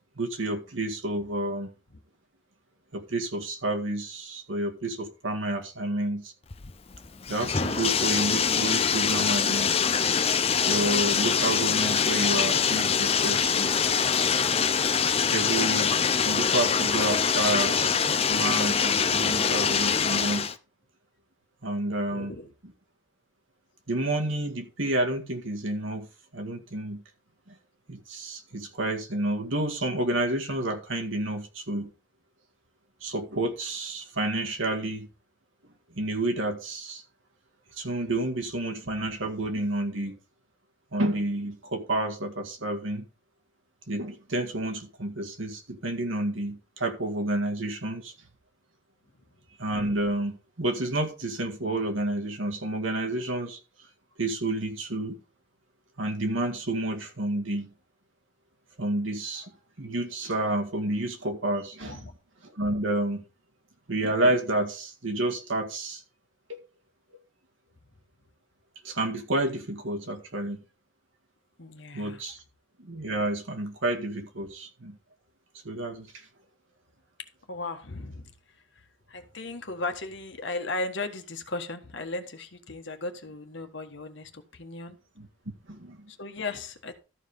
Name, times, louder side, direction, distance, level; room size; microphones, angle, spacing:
voice 1, 0.2-1.7 2.9-6.3 7.3-9.7 10.6-13.8 15.3-20.5 21.6-22.3 23.9-26.1 26.3-27.0 27.5-27.6 27.9-31.9 33.0-35.1 35.9-37.0 37.8-40.2 40.9-43.0 43.9-48.1 49.6-53.6 54.2-55.2 56.0-57.7 58.8-59.5 59.8-62.0 62.6-63.2 63.9-66.0 66.5-66.6 68.8-70.6 71.9-72.4 72.8-75.0 75.6-76.2 85.2-85.3 85.7-86.1, right 1 dB, 85° right, 1.9 m, -30 dB
Bathtub (filling or washing), 6.5-20.5, left 6 dB, 30° left, 0.6 m, -24 dB
voice 2, 22.1-22.5 61.8-62.1 71.6-72.2 77.5-78.3 79.1-85.0 86.2-87.0, left 2 dB, 70° left, 1.5 m, -36 dB
13.5 x 4.9 x 5.4 m
head